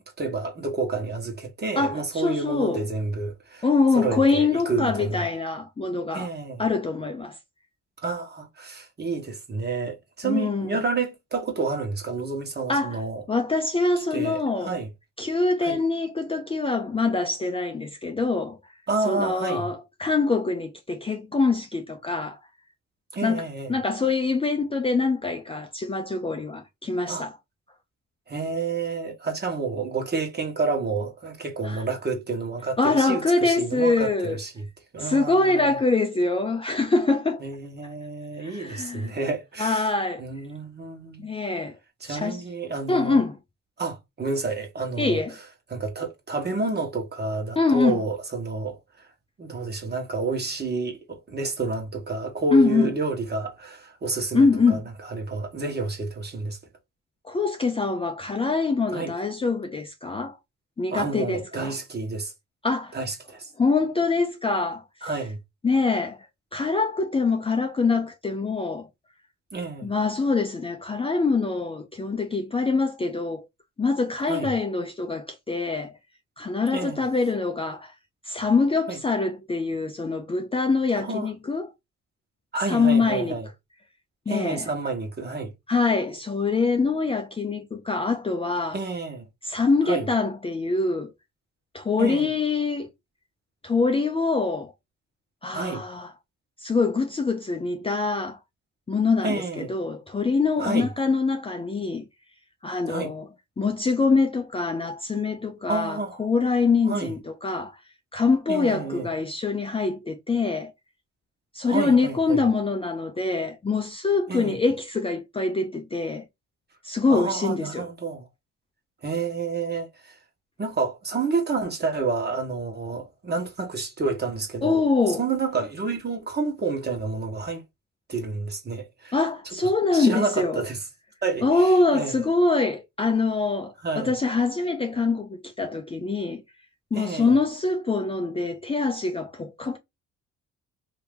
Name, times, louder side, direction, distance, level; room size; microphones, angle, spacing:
voice 1, 0.2-3.6 3.9-5.2 6.1-6.7 8.0-13.2 14.1-14.9 15.6-15.8 18.9-19.7 23.1-23.7 27.1-27.3 28.3-34.6 34.9-35.8 37.4-39.9 40.2-41.2 42.0-43.2 43.8-45.2 45.7-48.8 49.4-54.8 55.1-56.6 58.9-59.1 60.9-62.3 62.9-63.5 65.0-65.4 69.5-69.9 74.3-74.5 76.7-77.0 78.9-79.0 81.0-81.3 82.5-83.5 84.3-85.5 88.7-89.3 89.8-90.0 92.0-92.3 95.5-95.8 99.2-99.7 100.6-100.9 102.9-103.1 105.7-106.2 106.9-107.1 108.5-109.1 111.6-112.4 114.3-114.6 117.1-118.2 119.0-119.9 120.6-124.8 125.1-127.6 128.1-129.2 129.6-130.8 131.2-132.1 133.8-134.1 136.9-137.4, right 4 dB, 35° right, 1.3 m, -29 dB
voice 2, 1.8-2.8 3.6-6.3 6.6-7.4 10.2-10.8 12.7-13.0 13.3-14.7 15.2-18.6 19.0-22.4 23.2-23.4 23.7-27.4 31.6-31.8 32.8-34.4 35.0-37.4 38.4-39.1 39.6-40.3 41.2-41.7 42.1-42.4 42.9-43.4 45.0-45.4 47.6-48.0 52.5-52.9 54.3-54.8 57.2-60.4 60.8-61.8 62.6-63.0 63.6-65.1 65.6-66.2 66.5-68.9 69.8-73.5 73.8-75.9 76.4-77.9 78.2-81.7 82.7-83.4 84.3-84.7 85.7-88.8 89.4-91.1 91.7-92.9 93.6-94.7 95.4-96.1 96.6-98.4 98.9-102.1 102.6-103.3 103.6-107.8 108.1-110.7 111.5-116.2 116.8-117.9 124.6-125.2 129.1-130.6 131.4-136.4 136.9-139.8, left 3 dB, 20° left, 0.5 m, -24 dB
2.8 x 2.8 x 3.5 m
cardioid pair, 90°, 30 cm